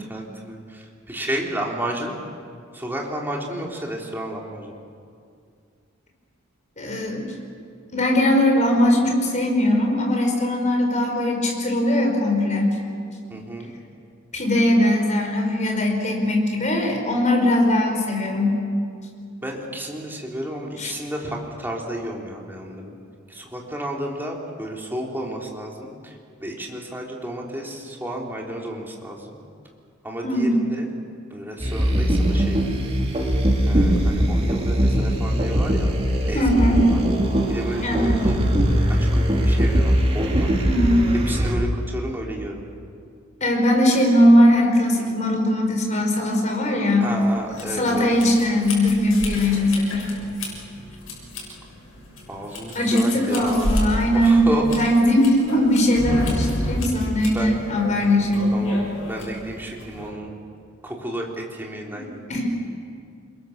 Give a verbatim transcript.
Tantuni. Bir şey lahmacun. Sokak lahmacunu mu yoksa restoran lahmacunu mu? Ee, Ben genel olarak lahmacun çok sevmiyorum ama restoranlarda daha böyle çıtır oluyor ya komple. Hı hı. Pideye benzer hafif ya da etli ekmek gibi. Onları biraz daha seviyorum. Ben ikisini de seviyorum ama ikisini de farklı tarzda yiyorum ya ben onları. Sokaktan aldığımda böyle soğuk olması lazım ve içinde sadece domates, soğan, maydanoz olması lazım. Ama Hmm. diğerinde böyle restorandaysa da şey e, hani onun yanında mesela falan ne var ya Hı ezme hı. yiyorlar. Bir de böyle Evet. tavuklu açık uyruklu bir şey veriyorlar. Kolpa. Hepsini böyle katıyorum öyle yiyorum. Ee, Ben de şey normal hani klasik marul domates falan salata var Ha ya. ha evet evet. Salatayı içine dürüm yemeyi çok seviyorum. Ağzım suyu açtı Acıktık ya. valla aynen. Ben gideyim bir şeyler atıştırayım sonra Ben yine haberleşelim. tamam ben de gideyim şu limonun kokulu et yemeğinden yiyeyim.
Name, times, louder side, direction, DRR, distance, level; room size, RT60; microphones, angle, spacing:
voice 1, 0.1-2.1 2.7-4.9 13.3-13.7 19.4-23.0 23.3-26.2 26.4-29.4 30.0-30.9 31.3-32.6 33.6-35.9 36.3-37.0 37.5-38.4 38.9-40.5 41.3-42.6 47.0-48.0 52.3-53.7 54.1-54.9 57.3-57.6 58.5-58.8 59.1-60.3 60.8-62.3, right 1 dB, 10° right, -2 dB, 3.5 m, -32 dB
voice 2, 6.8-7.2 7.9-12.8 14.3-18.6 20.8-20.9 30.2-30.5 36.3-36.8 37.8-38.2 40.6-41.0 43.4-47.1 47.8-50.1 52.7-54.5 54.7-58.6 61.9-62.0 62.3-62.5, left 1 dB, 35° left, 2 dB, 5.0 m, -20 dB
sound 1, 31.6-41.5, equal, 30° right, 2.9 m, -21 dB
sound 2, 47.2-60.1, left 1 dB, 85° left, 6.8 m, -31 dB
29.0 x 22.5 x 6.7 m, 2.3 s
head